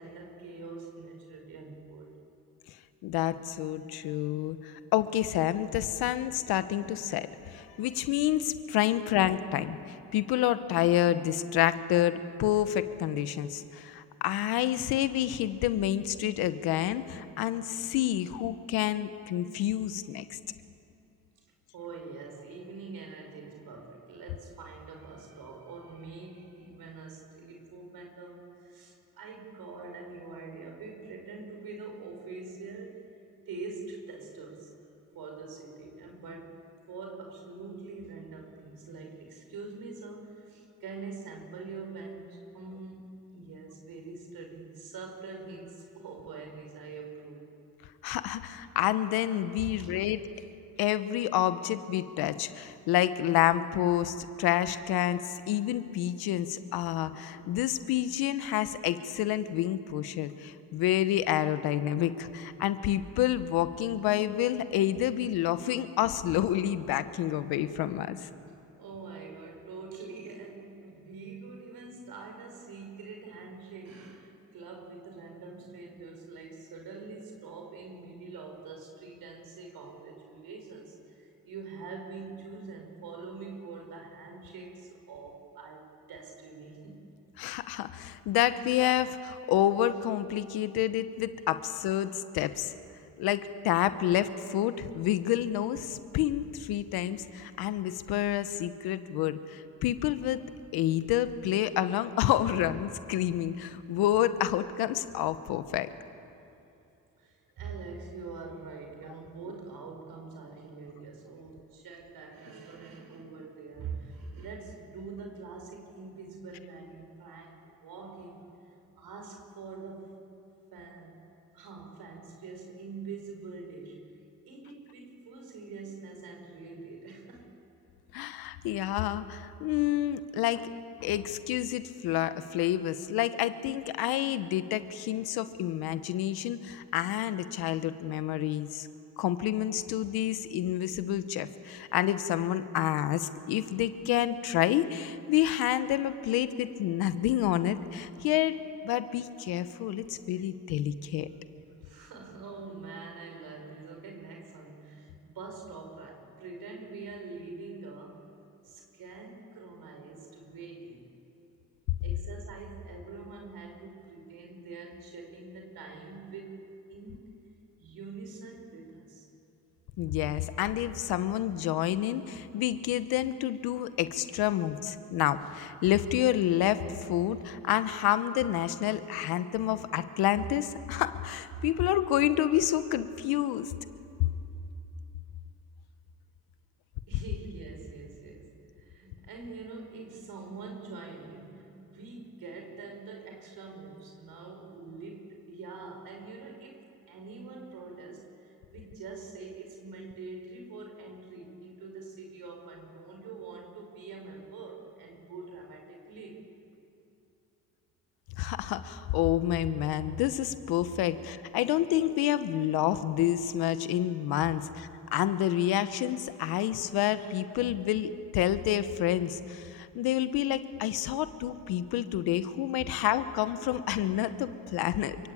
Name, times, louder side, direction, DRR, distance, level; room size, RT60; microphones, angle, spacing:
voice 1, 0.0-2.2 21.7-33.2 33.5-34.7 35.1-36.6 36.9-47.5 49.8-49.9 68.8-87.1 107.2-120.3 120.7-121.2 121.5-124.0 124.5-127.5 150.0-150.1 151.2-151.4 151.8-158.2 158.6-161.2 162.0-166.6 166.9-167.2 167.8-169.3 181.5-181.7 187.1-206.4 222.8-222.9, right 4 dB, 75° right, 3 dB, 5.7 m, -44 dB
voice 2, 3.0-20.4 48.0-50.2 50.8-68.3 87.4-92.7 93.2-100.4 100.7-105.9 128.1-130.7 131.0-138.9 139.2-148.6 148.8-151.3 170.0-183.7 184.2-184.3 208.4-225.2, left 12 dB, 85° left, 12 dB, 1.2 m, -29 dB
28.0 x 24.0 x 8.8 m, 2.8 s
supercardioid pair, 55°, 36 cm